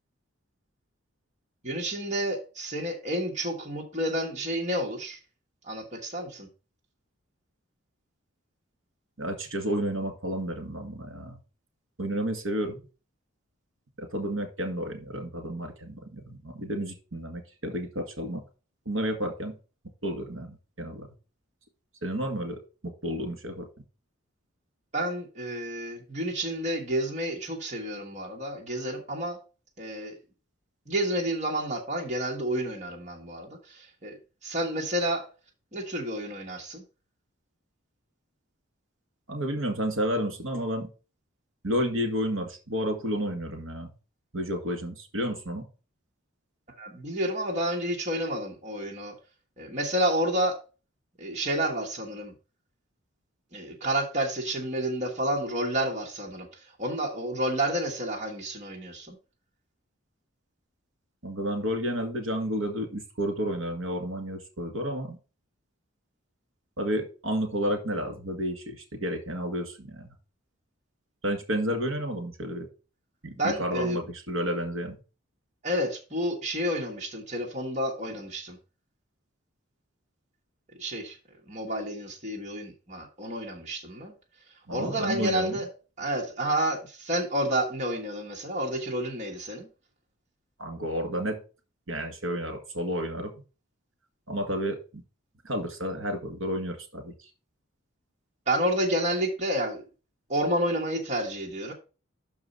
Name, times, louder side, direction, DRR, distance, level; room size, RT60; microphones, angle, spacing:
voice 1, 1.6-5.2 5.6-6.5 24.9-29.4 29.8-30.2 30.9-34.2 34.4-35.3 35.7-36.8 46.8-49.1 49.6-50.6 51.2-52.3 53.5-59.2 73.4-74.0 75.6-78.6 80.8-81.2 81.4-84.1 84.7-85.7 86.0-89.7 98.5-99.8 100.3-101.7, right 1 dB, 35° right, -2 dB, 1.4 m, -30 dB
voice 2, 9.2-11.4 12.0-12.8 14.0-18.4 18.9-19.6 20.0-21.1 22.0-22.6 23.0-23.7 39.3-40.9 41.6-43.9 44.3-45.7 61.2-65.2 66.8-70.1 71.2-72.7 73.2-75.0 84.7-85.6 90.6-91.4 91.9-93.3 94.3-95.0 95.4-97.3, equal, 70° right, 4 dB, 1.9 m, -31 dB
6.2 x 4.8 x 5.5 m, 0.33 s
head